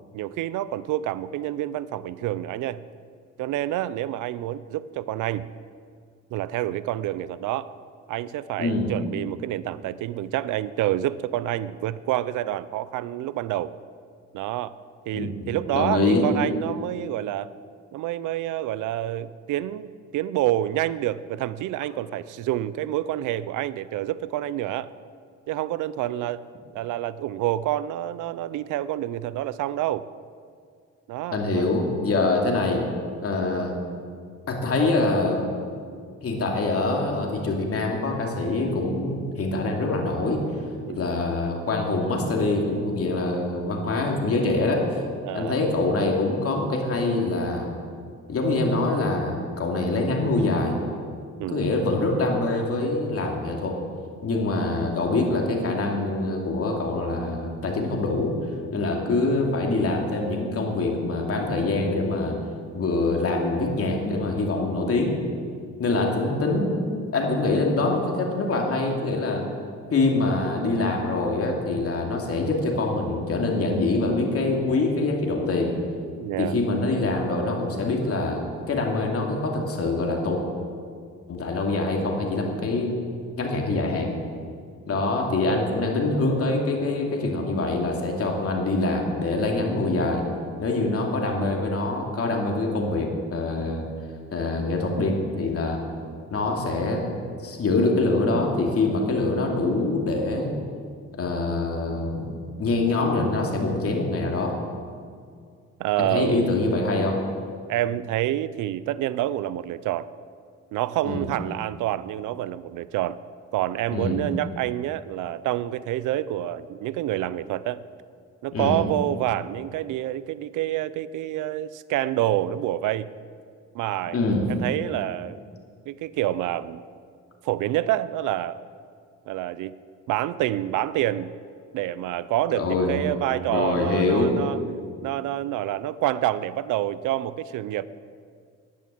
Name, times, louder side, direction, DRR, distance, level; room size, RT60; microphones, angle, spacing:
voice 1, 0.1-2.8 3.4-5.5 6.3-7.7 8.1-13.8 14.3-14.8 15.1-17.5 17.9-24.9 25.5-26.5 26.7-30.1 31.1-31.7 40.8-41.0 45.2-45.6 51.4-51.7 59.1-59.2 65.9-66.0 76.2-76.6 84.9-85.3 105.8-106.5 107.7-110.1 110.7-113.2 113.5-117.8 118.4-123.1 123.7-124.2 124.5-125.4 125.9-126.8 127.4-128.6 129.3-129.8 130.1-131.3 131.7-134.6 135.0-137.8, right 13 dB, 85° right, 17 dB, 0.5 m, -27 dB
voice 2, 8.6-8.9 15.1-15.3 15.7-16.3 31.3-32.8 33.2-33.8 34.5-35.4 36.2-40.4 41.0-44.9 45.3-47.7 48.3-50.8 51.5-53.8 54.2-58.4 58.7-62.4 62.7-65.2 65.8-66.8 67.1-69.5 69.9-75.7 76.4-80.4 81.3-82.9 83.4-84.1 84.9-90.3 90.6-93.8 94.3-95.8 96.3-97.0 97.4-100.5 101.1-102.3 102.6-104.5 106.0-107.2 111.0-111.3 113.9-114.2 118.5-118.8 124.1-124.5 132.5-133.0 133.5-134.3, left 2 dB, 50° left, 1 dB, 2.7 m, -24 dB
11.0 x 10.5 x 7.7 m, 2.2 s
cardioid pair, 90°, 30 cm